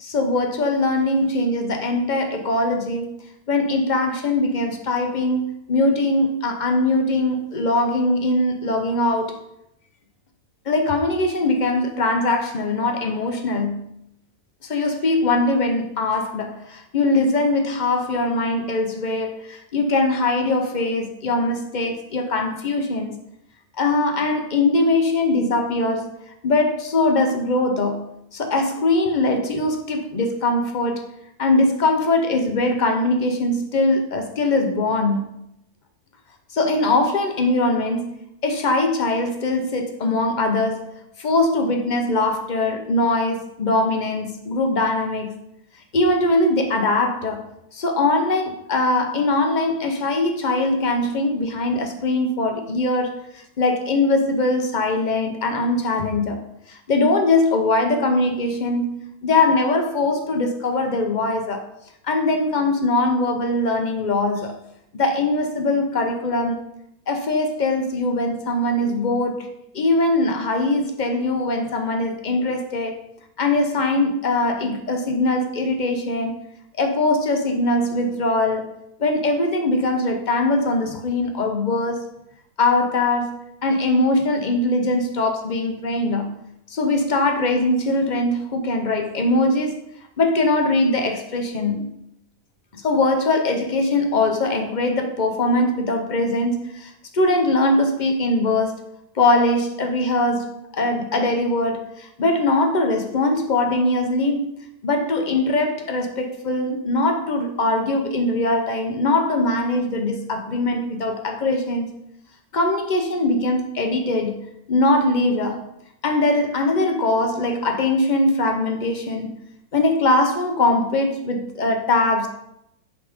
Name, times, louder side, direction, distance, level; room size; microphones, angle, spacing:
voice 1, 0.0-3.1 3.5-9.4 10.7-13.9 14.6-23.2 23.8-31.0 31.4-35.2 36.5-38.1 38.4-45.4 45.9-47.5 47.7-56.4 56.7-61.7 62.0-64.6 64.9-66.6 67.1-69.5 69.7-73.0 73.4-76.3 76.8-78.7 79.0-82.0 82.6-86.4 86.7-89.8 90.2-91.9 92.7-98.8 99.1-104.5 104.8-111.9 112.5-115.6 116.0-119.3 119.7-122.3, left 2 dB, 45° left, 0.6 m, -21 dB
8.3 x 3.6 x 5.0 m
omnidirectional pair, 1.7 m